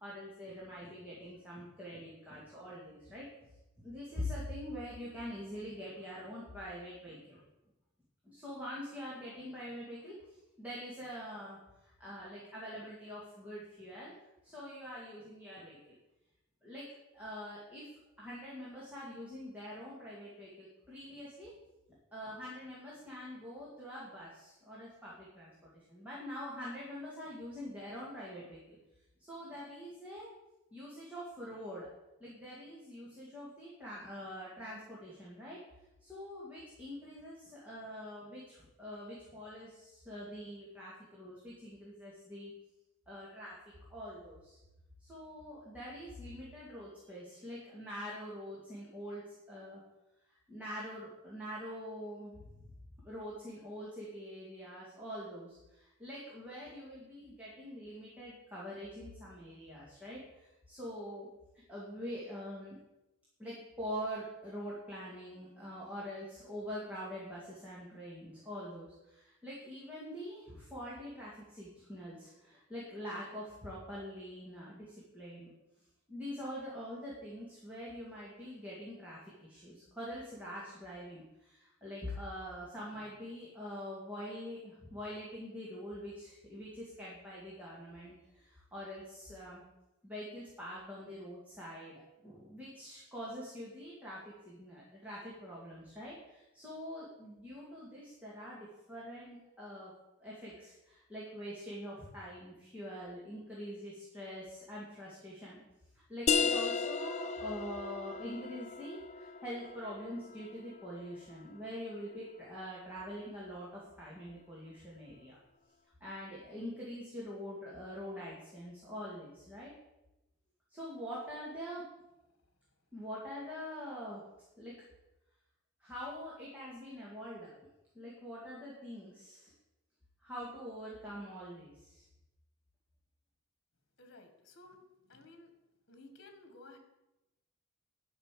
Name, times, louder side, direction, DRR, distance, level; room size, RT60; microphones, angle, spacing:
voice 1, 0.0-3.3 3.8-7.4 8.3-10.1 10.6-14.1 14.4-15.9 16.6-16.9 17.1-17.9 18.2-21.5 22.1-28.8 29.2-30.3 30.7-31.9 32.2-35.6 36.0-42.5 43.1-43.6 43.9-44.6 45.0-49.8 50.3-52.7 53.1-61.3 61.7-62.8 63.4-75.5 76.1-89.6 90.0-99.9 100.2-105.6 106.1-115.4 116.0-119.7 120.7-121.8 122.9-124.2 124.6-124.7 125.8-127.5 127.9-129.5 130.2-132.0, equal, 5° right, -7 dB, 2.3 m, -44 dB
sound 1, 106.3-111.6, left 5 dB, 35° left, 0.4 m, -35 dB
voice 2, 134.0-135.5 135.9-136.8, left 2 dB, 50° left, 6 dB, 1.8 m, -55 dB
11.5 x 5.5 x 7.6 m, 0.96 s
head